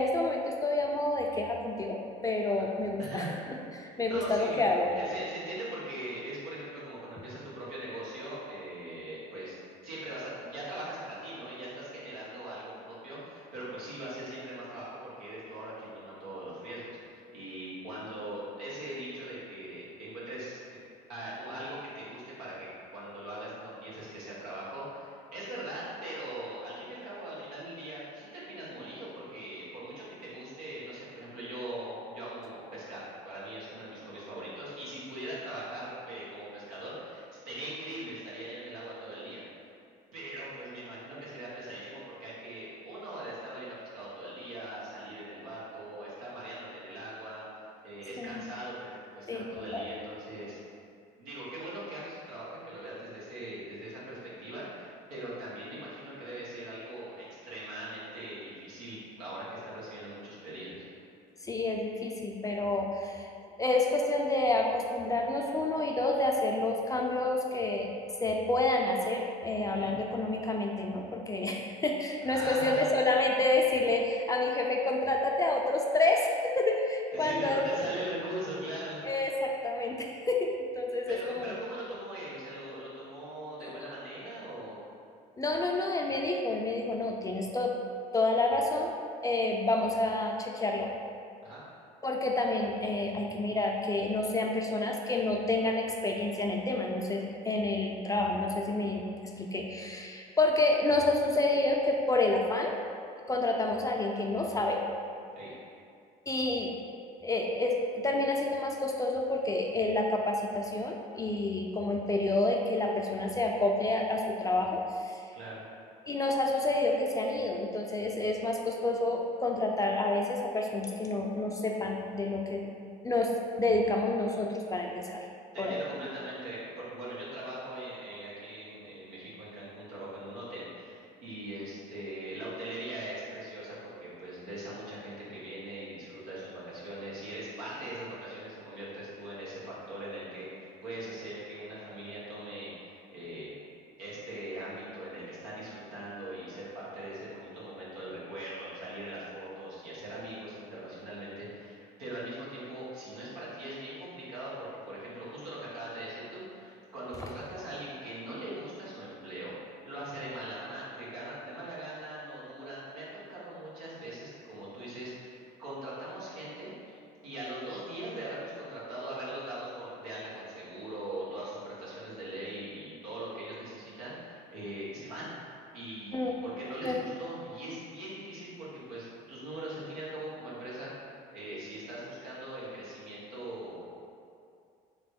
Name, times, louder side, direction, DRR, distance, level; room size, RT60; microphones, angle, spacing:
voice 1, 0.0-2.0 2.2-4.9 48.2-48.4 49.3-49.4 49.7-49.8 61.4-63.3 63.6-67.9 68.2-77.6 79.0-81.5 83.6-83.7 85.4-87.7 88.1-88.9 89.2-90.9 92.0-99.1 99.4-102.7 103.3-104.8 106.3-106.7 107.2-107.8 108.0-115.2 116.1-122.7 123.0-123.3 123.6-125.3 125.6-125.7 176.1-176.4 176.8-177.0, left 2 dB, 20° left, 1 dB, 0.5 m, -29 dB
voice 2, 3.0-3.3 4.1-4.6 4.9-9.5 9.8-20.8 21.1-39.4 40.1-50.6 51.2-60.8 69.7-69.9 72.2-72.9 77.1-79.0 81.1-84.8 91.4-91.6 105.3-105.5 115.3-115.6 125.5-143.6 144.0-159.5 159.8-175.3 175.7-180.9 181.3-184.1, right 1 dB, 80° right, -8 dB, 1.3 m, -41 dB
3.4 x 3.1 x 4.2 m, 2.4 s
hypercardioid pair, 60°, 18 cm